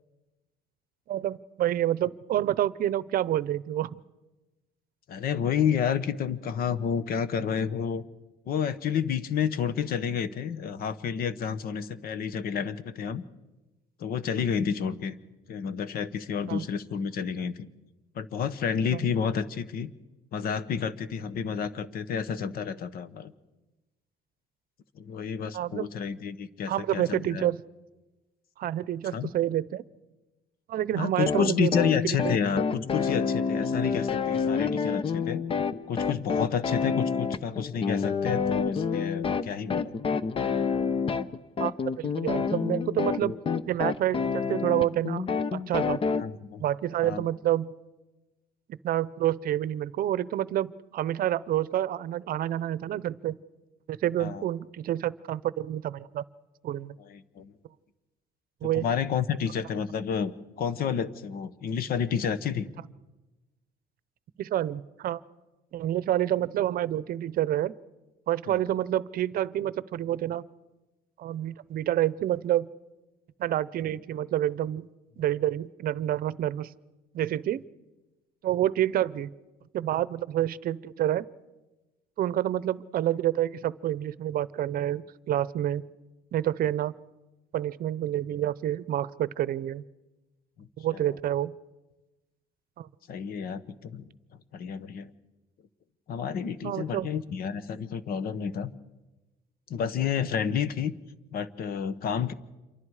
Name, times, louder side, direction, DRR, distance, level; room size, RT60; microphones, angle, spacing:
voice 1, 1.1-4.0 16.5-16.6 18.9-19.1 25.5-25.9 26.7-27.6 28.6-29.8 30.7-31.9 32.2-32.4 41.6-43.4 43.7-45.3 45.5-46.0 46.6-47.7 48.7-53.4 53.9-56.2 56.6-56.9 58.6-58.8 64.4-65.2 65.7-67.7 68.3-70.4 71.2-72.7 73.4-74.9 75.2-76.7 77.1-77.6 78.4-79.3 79.7-81.3 82.2-85.8 86.3-87.0 87.5-89.8 90.8-91.5 92.8-92.9 96.6-97.1, right 12 dB, 60° right, 19 dB, 0.7 m, -28 dB
voice 2, 5.1-8.0 8.5-13.2 14.0-15.2 15.5-17.7 18.1-19.9 20.3-23.3 25.0-27.5 29.1-29.3 31.0-35.4 35.9-40.0 46.2-46.6 47.0-47.2 54.2-54.4 57.1-57.5 58.7-60.3 60.6-62.7 68.5-68.6 90.6-90.7 90.9-91.2 93.1-94.1 94.5-95.1 96.1-98.7 99.7-100.9 101.3-102.3, left 7 dB, 60° left, 15 dB, 1.2 m, -30 dB
sound 1, 31.3-46.2, left 5 dB, 30° left, 0.7 m, -28 dB
27.5 x 24.0 x 4.9 m, 1.1 s
cardioid pair, 110°, 17 cm